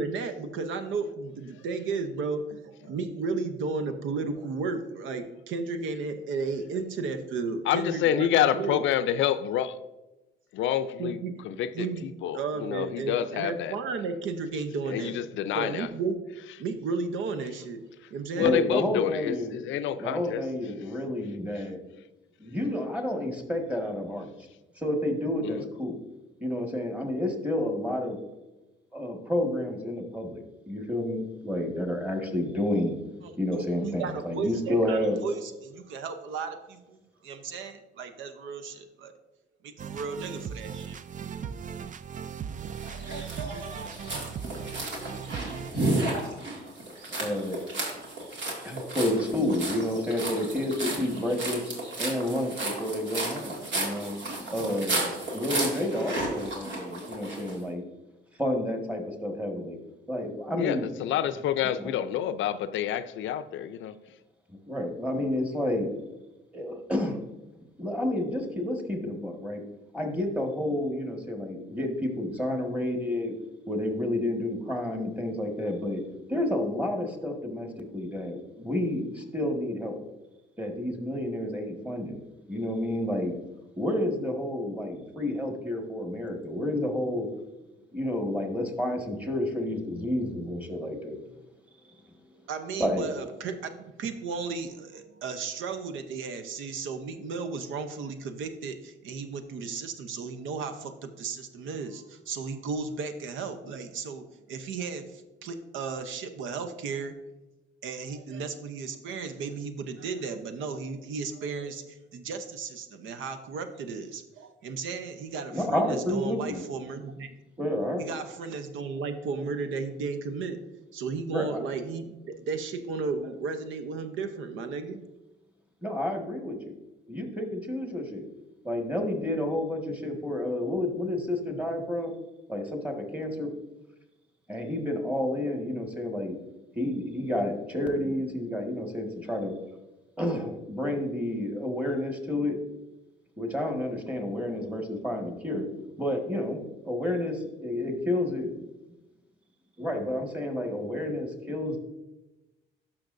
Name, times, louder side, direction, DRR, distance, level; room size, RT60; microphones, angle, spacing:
voice 1, 0.0-8.8 11.0-11.3 11.7-12.0 12.3-15.2 15.5-16.2 16.6-17.8 18.1-18.6 33.2-39.1 39.6-41.0 92.5-93.7 94.0-107.2 107.8-117.3 118.0-120.6 120.9-125.0, right 4 dB, 85° right, 9 dB, 0.7 m, -34 dB
voice 2, 7.7-9.8 10.5-11.2 11.4-13.8 14.9-15.9 18.3-20.4 25.4-25.6 60.6-63.9, left 10 dB, 75° left, 12 dB, 0.4 m, -28 dB
voice 3, 18.4-19.5 20.0-21.8 22.4-24.3 24.8-26.0 26.4-28.2 28.9-33.0 33.4-35.2 47.2-47.6 48.6-51.7 52.0-54.1 54.5-57.8 58.4-59.8 60.1-60.9 61.8-61.9 64.5-65.9 66.5-67.2 67.8-69.6 69.9-73.3 73.7-76.0 76.3-79.9 80.6-82.2 82.5-83.4 83.8-87.3 87.9-91.2 92.8-93.1 115.5-116.6 117.6-118.1 121.3-121.6 125.8-126.7 127.1-128.3 128.6-132.1 132.5-133.5 134.5-136.4 136.7-139.5 140.2-142.6 143.4-145.7 146.0-147.3 147.6-148.5 149.8-151.8, left 1 dB, 5° right, 2 dB, 1.6 m, -30 dB
sound 1, 39.8-45.7, right 7 dB, 40° right, 0.4 m, -38 dB
sound 2, 42.8-57.5, right 2 dB, 65° right, 2.1 m, -33 dB
11.5 x 6.0 x 2.6 m, 1.0 s
cardioid pair, 90°, 20 cm